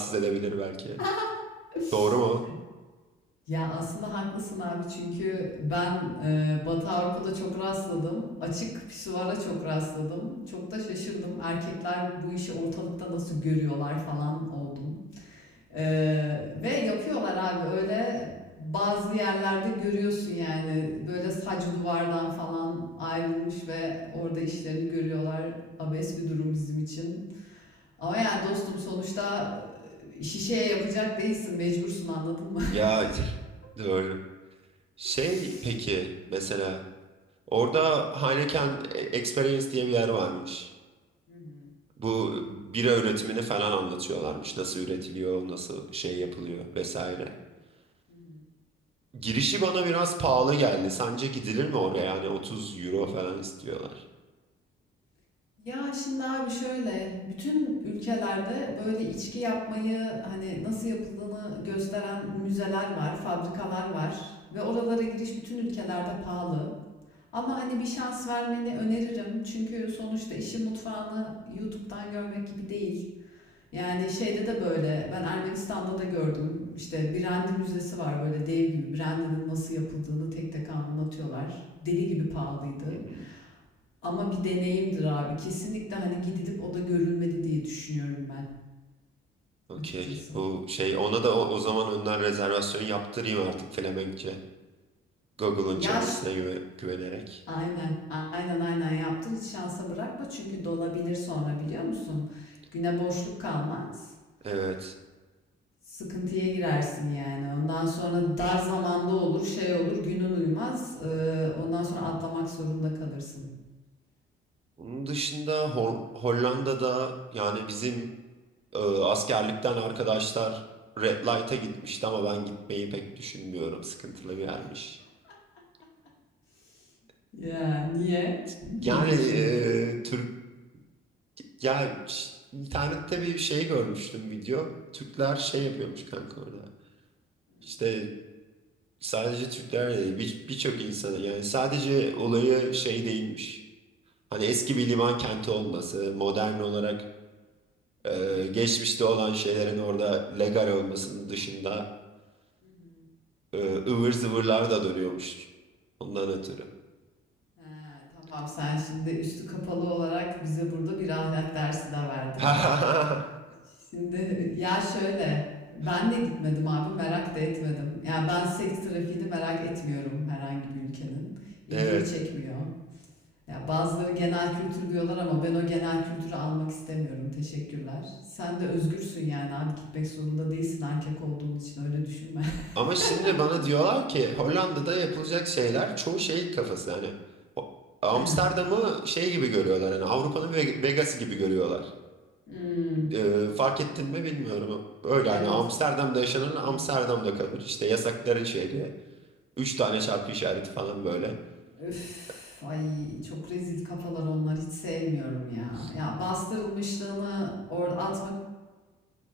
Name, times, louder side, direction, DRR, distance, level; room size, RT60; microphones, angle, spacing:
voice 1, 0.0-1.0 1.9-2.4 32.6-33.4 33.8-34.2 35.0-36.8 37.5-40.7 42.0-47.3 49.1-54.0 82.9-83.3 89.7-94.4 95.4-97.4 104.4-104.9 114.8-118.1 118.7-120.6 121.0-125.0 128.8-130.3 131.6-136.6 137.6-138.1 139.0-143.6 144.3-146.9 148.0-151.8 153.5-155.5 156.0-156.7 162.4-163.3 171.7-172.0 182.8-187.1 188.0-191.9 193.1-194.8 195.0-198.9 199.6-201.3 205.7-205.9, right 4 dB, 30° right, 5 dB, 0.5 m, -28 dB
voice 2, 1.0-1.4 1.7-2.1 3.5-32.9 35.2-35.8 41.3-41.7 48.1-48.4 55.6-66.7 67.3-73.0 73.3-73.4 73.7-83.5 84.0-88.5 89.7-90.4 95.7-96.2 97.5-104.1 105.9-113.5 125.2-125.3 127.3-128.3 128.7-129.6 137.6-137.7 148.0-148.4 152.6-153.0 157.6-162.5 163.9-172.7 173.5-183.3 188.1-188.5 192.5-193.1 195.3-195.5 196.6-196.8 201.8-208.3, left 1 dB, 85° left, -3 dB, 1.1 m, -31 dB
5.6 x 2.2 x 2.4 m, 1.3 s
cardioid pair, 90°, 20 cm